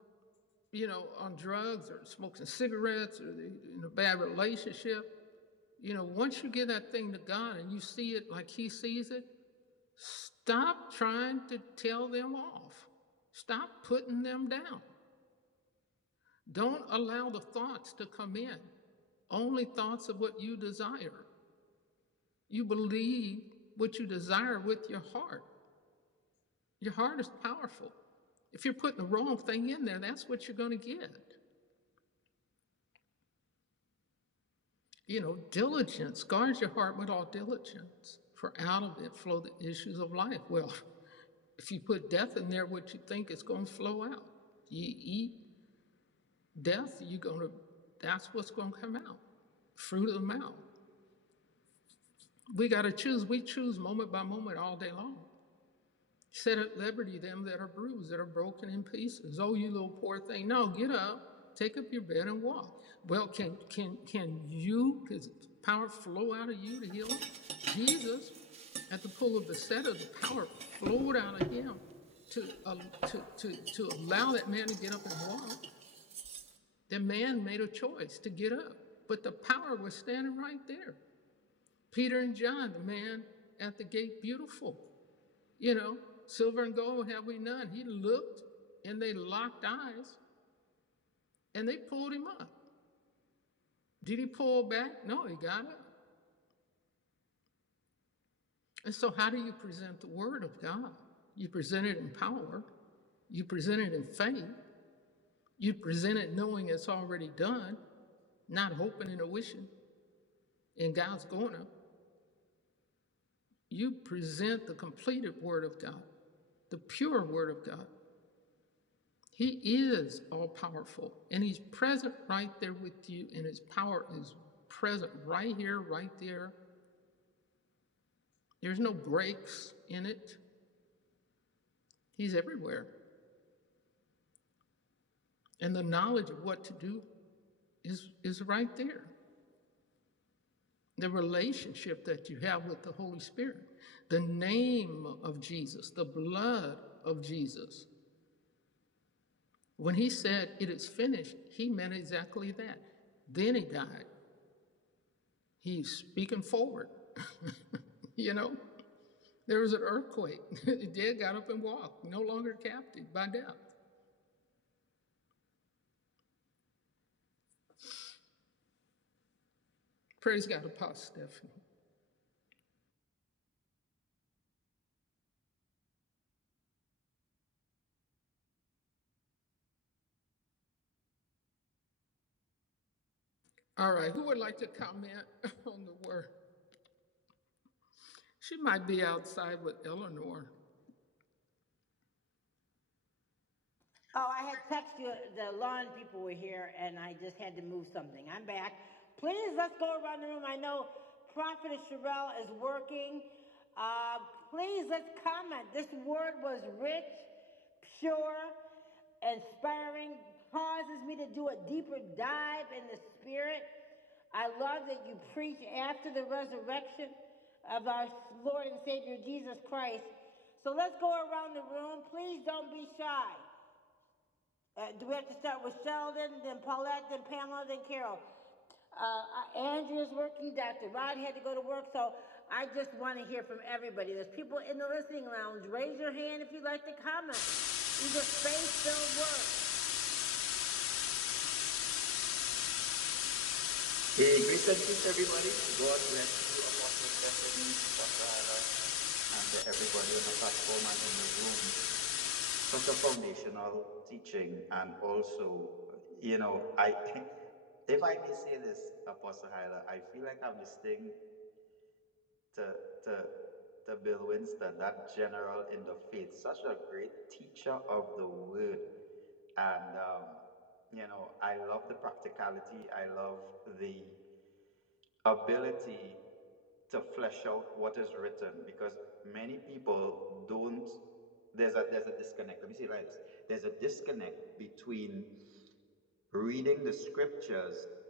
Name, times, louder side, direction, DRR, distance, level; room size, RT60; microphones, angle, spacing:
voice 1, 0.7-5.0 5.8-9.2 10.0-12.9 13.3-14.8 16.5-18.7 19.3-21.2 22.5-23.4 23.8-25.4 26.8-27.9 28.5-31.1 35.1-40.8 41.1-41.2 41.6-44.2 44.7-45.3 46.5-47.6 48.0-49.2 49.8-50.6 52.5-55.2 56.3-61.2 61.6-65.3 65.6-67.2 67.7-68.3 68.9-70.5 70.8-71.8 72.3-75.6 76.9-78.7 79.1-80.9 81.9-83.2 83.6-84.8 85.6-86.0 86.3-88.2 88.8-90.1 91.5-92.5 94.0-95.8 98.8-101.0 101.4-102.6 103.3-104.5 105.6-107.8 108.5-109.7 110.8-111.7 113.7-116.0 116.7-117.9 119.4-124.4 124.7-126.5 128.6-130.4 132.2-132.9 135.6-137.0 137.8-139.0 141.0-146.8 147.0-147.8 149.8-152.8 153.3-154.0 155.6-156.9 157.2-157.8 158.2-158.6 159.5-163.5 167.8-168.2 170.2-171.4 183.8-186.3 188.0-190.5, left 4 dB, 55° left, 13 dB, 0.5 m, -36 dB
sound 1, 66.7-71.6 72.2-76.5, right 5 dB, 30° right, 0.9 m, -42 dB
voice 2, 194.1-200.9 201.3-203.2 203.5-204.3 204.5-207.2 207.8-208.5 209.2-213.6 214.3-217.1 217.6-220.0 220.6-223.4 224.8-228.2 228.9-237.5 238.0-239.5, left 1 dB, 10° left, 8 dB, 0.7 m, -40 dB
sound 2, 237.3-253.2, left 11 dB, 90° left, 1.0 m, -35 dB
voice 3, 244.2-248.6 249.3-251.7 252.6-257.2 257.9-261.1 262.6-262.8 263.1-263.3 263.9-267.1 267.4-268.8 269.6-270.3 270.9-273.4 273.7-274.1 275.2-276.1 276.9-278.9 279.2-280.9 281.5-283.1 283.5-284.3 284.6-285.3 286.3-287.9, right 1 dB, 85° right, 7 dB, 1.4 m, -36 dB
22.5 x 22.5 x 7.3 m, 2.1 s
head